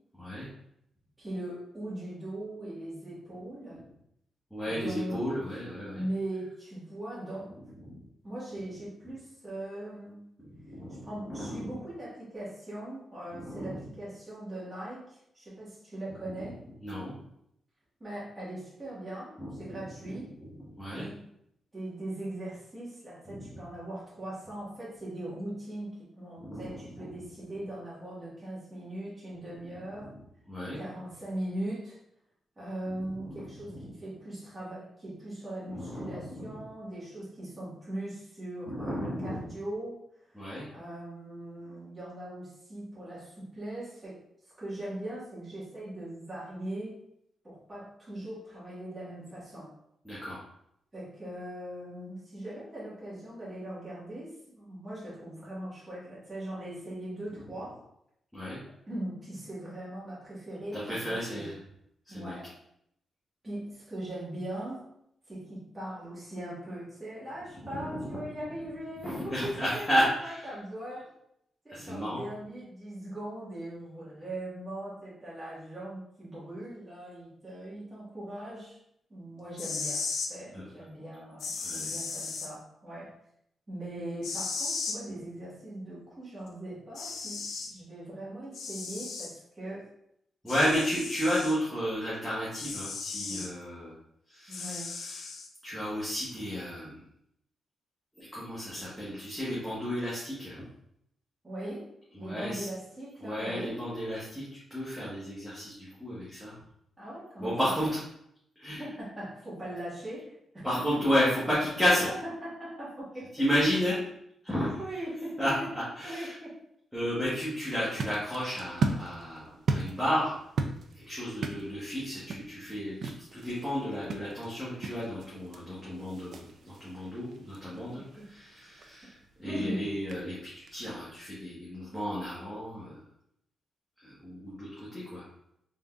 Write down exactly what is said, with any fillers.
Ouais. Puis le haut du dos et les épaules. Ouais, les Donc épaules, ouais, ouais, ouais. mais tu vois, dans moi, j'ai j'ai plus, hem, je prends je suis beaucoup d'applications, heu, c'est l'application de Nike, je sais pas si tu la connais? Non. Mais elle est super bien, c'est gratuit. Ouais. Puis des des exercices là, tu sais, tu peux en avoir trois cents. En fait, c'est des routines qui te montrent, tu sais, tu peux décider d'en avoir de quinze minutes, une demi heure, Ouais. quarante-cinq minutes. Hem, quelque chose qui te fait plus trava qui est plus sur la musculation, des choses qui sont plus sur, heu, le cardio. Ouais. Hem, il y en a aussi pour la souplesse. Fait que ce que j'aime bien, c'est que j'essaye de varier pour pas toujours travailler de la même façon. D'accord. Fait que, hem, si jamais tu as l'occasion d'aller le regarder, c moi je le trouve vraiment chouette là, tu sais, j'en ai essayé deux trois. Ouais. Puis c'est vraiment ma préférée Ta parce que préférée, c'est c'est ouais. Nike? Puis ce que j'aime bien, c'est qu'il parle aussi un peu, tu sais: «Lâche pas, tu vas y arriver, il faut pousser, maintenant tu as besoin». Tu Ah, sais, c'est quand tu es marrant. un minute dix secondes et vraiment, tu sais, tu as la jambe qui brûle là, il te il t'encourage. Moi j'aime bien, tu sais, Heu, j'aime bien, heu, j'aime bien comme ça, ouais. Mais par contre, tu vois, des exercices de cou, j'en faisais pas, puis je vais vraiment essayer parce que Ouais, mais tu tu as d'autres, heu, alternatives, hein, si, heu Ouais. tu as aussi des, hem, des comment ça s'appelle? Tu sais, les bandeaux élastiques? Oui, les Ouais bandes c élastiques là, ouais, les oui. bandes élastiques, tu peux faire des exercices du cou avec ça. Ah ouais? Comment Bon tu par fais? contre Faut pas le lâcher. par contre, ouais, faut pas qu'il casse. Tu imagines? Oui, oui. Heu, bah, tu tu l'a tu l'accroches à à à une barre, quelque chose de de de fixe, tu tu fais tout tout dépend de la de la tension que tu as dans ton, heu, dans ton bande dans ton bandeau, dans ta bande et et heu, et puis tu tires, tu fais des des mouvements en avant, heu heu, ou ou de l'autre côté, quoi.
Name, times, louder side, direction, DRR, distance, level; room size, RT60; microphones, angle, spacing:
voice 1, 1.2-3.8 4.6-5.2 5.9-7.5 8.2-10.2 11.0-16.6 18.0-20.3 20.9-21.2 21.7-30.1 30.7-32.0 32.6-40.0 40.7-44.2 44.6-47.0 47.4-49.7 50.9-57.8 58.8-61.5 62.1-62.5 63.4-64.9 65.3-71.1 71.6-78.8 79.1-83.1 83.7-89.9 93.2-93.5 94.5-94.9 101.4-101.9 102.2-103.8 107.0-107.5 108.8-110.8 112.0-112.1 112.4-113.4 114.8-115.5 116.0-116.6 127.9-128.3 129.0-129.1 129.4-129.9, right 1 dB, 15° right, -8 dB, 1.4 m, -40 dB
voice 2, 4.5-6.0 7.9-8.0 10.4-11.7 13.4-13.8 16.3-16.4 16.8-17.1 19.4-20.1 20.8-21.1 23.3-23.6 26.4-26.6 27.0-27.1 30.5-30.8 33.2-33.4 33.7-33.8 35.7-36.5 38.7-39.3 40.3-40.6 50.0-50.4 58.3-58.6 60.7-61.5 62.1-62.4 67.9-68.1 69.0-70.5 71.7-72.2 80.5-80.6 81.6-81.9 90.4-93.9 94.3-95.2 95.6-97.0 98.2-100.6 102.1-102.7 103.2-106.6 107.4-108.0 108.6-108.8 110.6-112.1 113.3-113.9 114.4-114.8 115.4-116.4 116.9-120.4 120.9-133.0 134.0-135.2, equal, ahead, -10 dB, 1.1 m, -32 dB
sound 1, 79.4-80.3 81.4-82.5 84.2-85.0 86.5-86.6 86.9-87.7 88.5-89.3 90.5-91.6 92.5-93.5 94.5-95.5, left 4 dB, 75° left, 0.5 m, -36 dB
sound 2, 117.6-131.2, right 3 dB, 55° right, 0.3 m, -38 dB
3.7 x 3.7 x 2.3 m, 0.74 s
wide cardioid pair, 160°, 0 cm